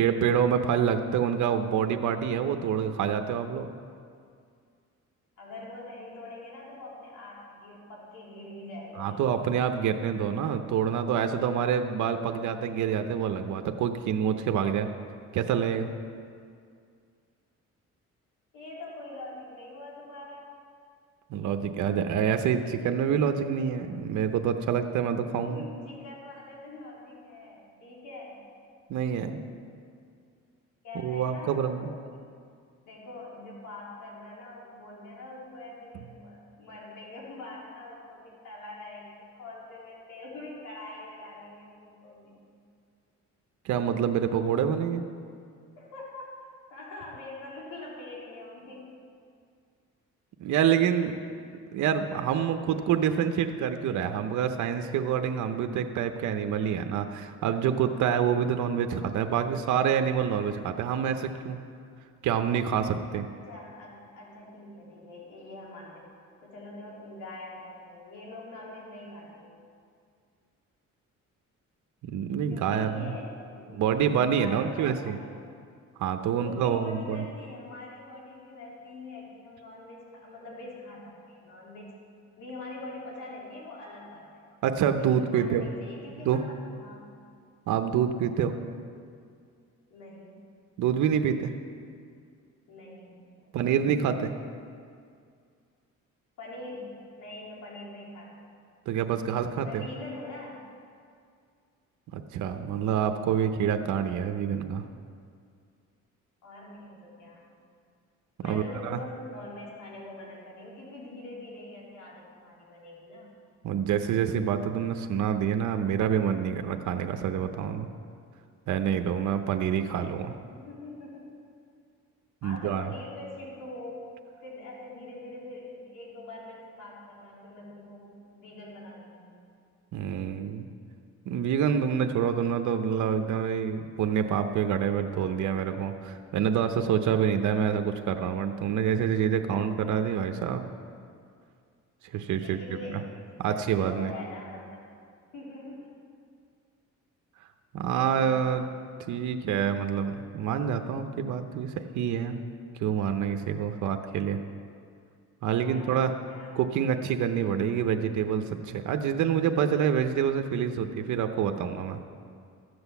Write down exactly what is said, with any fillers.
पेड़ पेड़ों में फल लगते हैं, उनका बॉडी पार्टी है, वो तोड़ के खा जाते हो आप लोग। अगर वो नहीं तोड़ेंगे ना तो वो अपने आप गिर पक के गिर भी जाएंगे। हाँ तो अपने आप गिरने दो ना, तोड़ना तो ऐसे तो हमारे बाल पक जाते गिर जाते, वो अलग बात है, कोई खींच नोच के भाग जाए कैसा लगेगा। ये तो कोई लॉजिक नहीं हुआ तुम्हारा। लॉजिक आ जाए ऐसे ही, चिकन में भी लॉजिक नहीं है, मेरे को तो अच्छा लगता है, मैं तो खाऊं। चिकन वाले में लॉजिक है, ठीक है। नहीं है, कैसे वो है ना, आपका भ्रम। देखो जो पाप करना है ना वो बोलते हैं ना उसको, ऐसे म- मरने के बाद ना वो कभी तला जाएंगे कौन से में तेल में, कढ़ाई में डालेंगे उनको भी। क्या मतलब, मेरे पकोड़े बनेंगे? हाँ बेसन में लपेट के होंगे। यार लेकिन, यार हम खुद को डिफरेंशिएट कर क्यों रहे हैं, हम अगर साइंस के अकॉर्डिंग हम भी तो एक टाइप के एनिमल ही है ना। अब जो कुत्ता है वो भी तो नॉनवेज खाता है, बाकी सारे एनिमल नॉनवेज खाते हैं, हम ऐसे क्यों, क्या हम नहीं खा सकते? अच्छा अ- अच्छा ठीक है ठीक है, ये ये हम मानते हैं। तो चलो जो गाय भैंस है ये लोग नॉनवेज नहीं खाते। नहीं, क्योंकि गाय ये बॉडी बनी है ना हमारी उनकी वैसी। हमारी हाँ तो उनका उनकी बॉडी वो- वैसी है, हमारी बॉडी भी वैसी ही है कि हम नॉन वेज खा मतलब वेज खा सकते हैं, नॉन वेज भी हमारी बॉडी पचा लेती है, वो अलग बात है। अच्छा, आप ये दूध पीते मानना ही हो चाहिए क्योंकि तो, हम, हाँ। आप दूध पीते हो? नहीं। दूध भी नहीं पीते? नहीं। पनीर नहीं खाते? पनीर, नहीं मैं पनीर नहीं खाती। तो क्या बस घास मैं खाते हो? वीगन हूँ ना। अच्छा, मतलब आपको भी कीड़ा काट गया है वीगन का। और नहीं तो क्या। मैं अब तो लग तुमको रहा, बस नॉनवेज खाने को मना कर रही हूँ क्योंकि धीरे धीरे ही ऐसे आदत तुम्हारी बनेगी ना। और जैसी जैसी बातें तुमने सुना दी है ना, मेरा भी मन नहीं कर रहा खाने का, सच बताऊं तो। है नहीं तो मैं पनीर ही खा लूँगा। हाँ तो जो है। पनीर पे शिफ्ट हो, फिर ऐसे धीरे धीरे फिर एक दो बार मेरे से बात करना, फिर मैं तुमको वीगन बना दूंगी। हम्म वीगन तुमने छोड़ा, तुमने तो मतलब एकदम ही पुण्य पाप के घड़े में तोल दिया मेरे को। मैंने तो ऐसा सोचा भी नहीं था मैं ऐसा कुछ कर रहा हूँ, बट तुमने जैसे जैसे चीज़ें काउंट करा दी भाई साहब, शिव शिव शिव लेकिन शिव का। ले, आज की बात वो नहीं। है ना। हाँ ठीक है, मतलब मान जाता हूँ आपकी बात भी सही है, क्यों मारना किसी को स्वाद के लिए। हाँ लेकिन थोड़ा और क्या। कुकिंग अच्छी करनी पड़ेगी, वेजिटेबल्स अच्छे। आज जिस दिन मुझे पता चला है वेजिटेबल्स में फीलिंग्स होती है, फिर आपको बताऊंगा मैं।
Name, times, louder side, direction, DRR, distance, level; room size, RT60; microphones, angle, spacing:
voice 1, 0.0-3.7 9.0-14.9 15.3-15.9 21.3-25.6 28.9-29.4 30.9-31.9 43.6-45.0 50.4-51.2 51.7-61.6 62.2-63.3 72.0-73.1 73.7-75.2 76.0-77.3 84.6-85.7 86.1-86.4 87.7-88.5 90.8-91.5 93.5-94.3 98.9-99.8 102.1-104.8 108.4-109.0 113.6-117.9 118.7-120.4 122.4-122.8 129.9-130.7 131.3-140.7 142.0-142.6 143.4-144.1 147.7-148.7 149.1-152.4 152.8-154.4 155.4-156.1 156.6-162.0, right 8 dB, 75° right, 7 dB, 0.7 m, -27 dB
voice 2, 5.4-9.4 18.5-20.5 25.4-28.4 30.8-32.0 32.8-42.4 45.8-46.3 46.7-48.9 52.5-52.8 63.3-66.1 66.4-69.6 72.5-75.4 76.3-81.9 82.4-84.4 85.0-87.2 89.9-90.4 92.7-93.7 96.4-98.3 99.6-100.6 106.4-107.5 108.4-113.4 120.5-121.4 122.4-124.1 124.4-129.4 135.5-135.7 142.4-144.8 145.3-146.0 147.9-148.5 155.6-156.5, left 2 dB, 85° left, -4 dB, 3.4 m, -44 dB
13.0 x 7.9 x 7.0 m, 2.2 s
cardioid pair, 90°, 30 cm